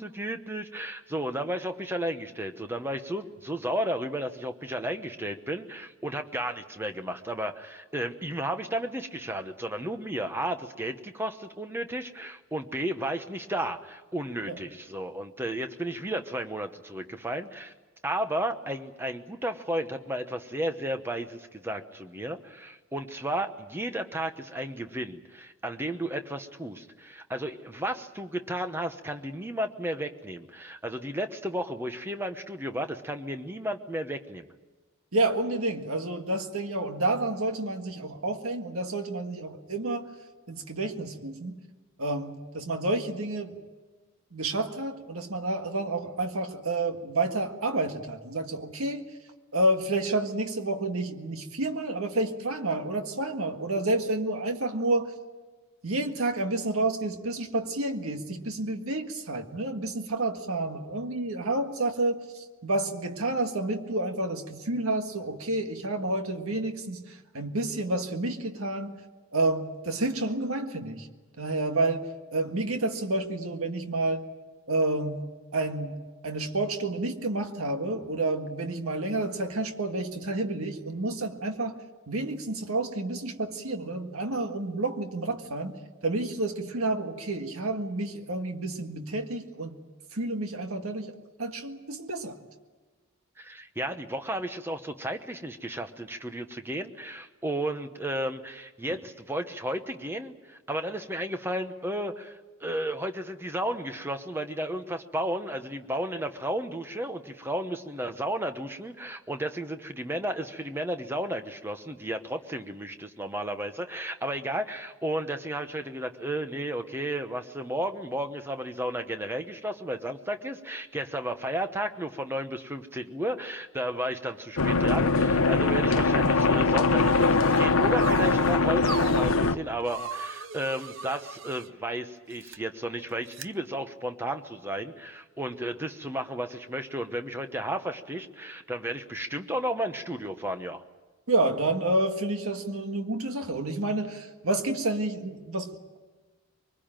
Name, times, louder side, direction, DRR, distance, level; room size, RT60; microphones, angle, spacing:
voice 1, 0.0-17.7 18.0-34.5 93.4-140.8, right 1 dB, 10° right, 8 dB, 1.0 m, -33 dB
voice 2, 35.1-40.1 40.5-41.6 42.0-43.6 44.3-49.1 49.5-55.1 55.8-69.0 69.3-71.1 71.4-72.0 72.3-74.2 74.7-75.3 75.5-75.9 76.2-81.8 82.1-89.8 90.1-91.1 91.4-92.3 141.3-146.0, right 2 dB, 80° right, 5 dB, 1.8 m, -29 dB
sound 1, 124.6-129.6, left 3 dB, 75° left, 0.8 m, -22 dB
sound 2, 127.0-127.7 128.0-129.4 129.9-131.7 132.3-132.6 133.3-133.5, right 5 dB, 60° right, 0.7 m, -37 dB
23.0 x 20.5 x 9.0 m, 1.3 s
head